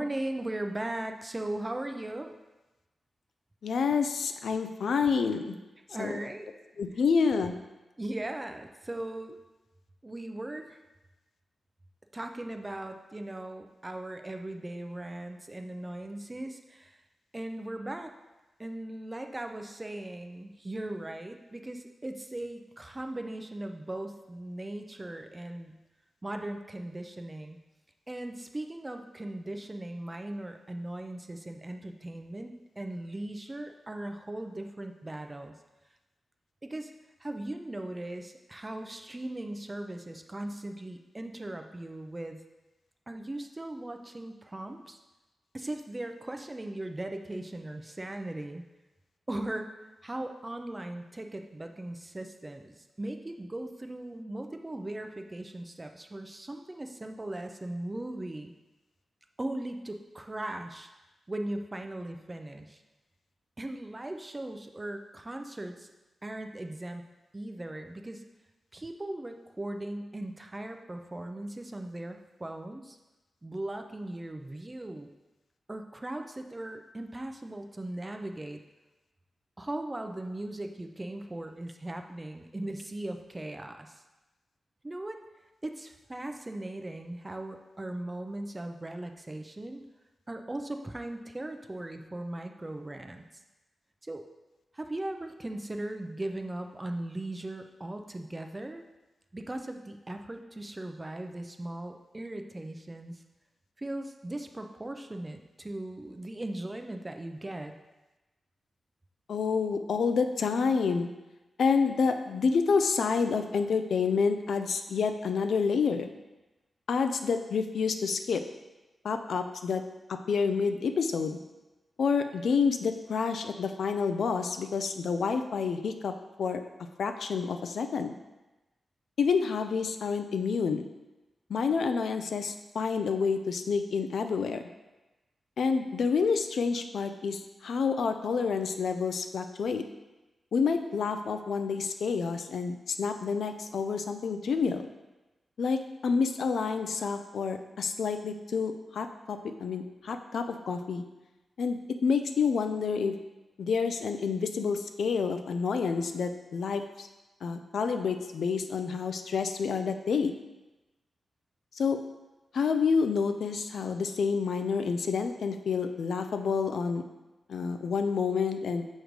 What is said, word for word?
Morning, we're back. So, how are you? Yes, I'm fine. All So, right. here. Yeah. So, we were talking about, you know, our everyday rants and annoyances, and we're back. And like I was saying, you're right, because it's a combination of both nature and modern conditioning. And speaking of conditioning, minor annoyances in entertainment and leisure are a whole different battles. Because have you noticed how streaming services constantly interrupt you with, "Are you still watching prompts?" As if they're questioning your dedication or sanity. Or how online ticket booking systems make you go through multiple verification steps for something as simple as a movie, only to crash when you finally finish. And live shows or concerts aren't exempt either because people recording entire performances on their phones, blocking your view, or crowds that are impossible to navigate, all while the music you came for is happening in a sea of chaos. You know what? It's fascinating how our moments of relaxation are also prime territory for micro rants. So, have you ever considered giving up on leisure altogether because of the effort to survive the small irritations feels disproportionate to the enjoyment that you get? Oh, all the time. And the digital side of entertainment adds yet another layer. Ads that refuse to skip, pop ups that appear mid episode, or games that crash at the final boss because the Wi Fi hiccup for a fraction of a second. Even hobbies aren't immune. Minor annoyances find a way to sneak in everywhere. And the really strange part is how our tolerance levels fluctuate. We might laugh off one day's chaos and snap the next over something trivial, like a misaligned sock or a slightly too hot coffee, I mean hot cup of coffee. And it makes you wonder if there's an invisible scale of annoyance that life uh, calibrates based on how stressed we are that day. So, have you noticed how the same minor incident can feel laughable on uh, one moment and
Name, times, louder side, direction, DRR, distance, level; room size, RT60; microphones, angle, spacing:
voice 1, 0.0-2.3 5.9-6.5 8.0-9.4 10.0-10.8 12.1-17.0 17.3-18.1 18.6-25.7 26.2-27.6 28.1-35.5 36.6-36.9 37.2-42.4 43.1-45.0 45.5-48.6 49.3-49.7 50.0-58.5 59.4-60.9 61.3-62.8 63.6-65.9 66.2-67.0 67.3-68.2 68.7-73.0 73.4-75.1 75.7-78.6 79.6-84.0 84.8-85.2 85.6-89.8 90.3-93.2 94.0-94.2 94.7-98.8 99.3-103.2 103.8-107.7, right 1 dB, 20° right, 5 dB, 0.5 m, -38 dB
voice 2, 3.6-5.6 6.0-6.1 6.8-7.5 109.3-111.1 111.6-116.1 116.9-118.4 119.0-119.8 120.1-121.4 122.0-126.1 126.4-126.6 127.0-128.1 129.2-130.9 131.5-134.6 135.6-139.8 140.5-144.8 145.6-151.0 151.6-153.1 153.6-157.1 157.4-160.3 161.7-162.0 162.5-167.0 167.5-168.9, left 5 dB, 80° left, 7 dB, 0.4 m, -28 dB
6.4 x 3.1 x 5.1 m, 1.1 s
wide cardioid pair, 100°, 0 cm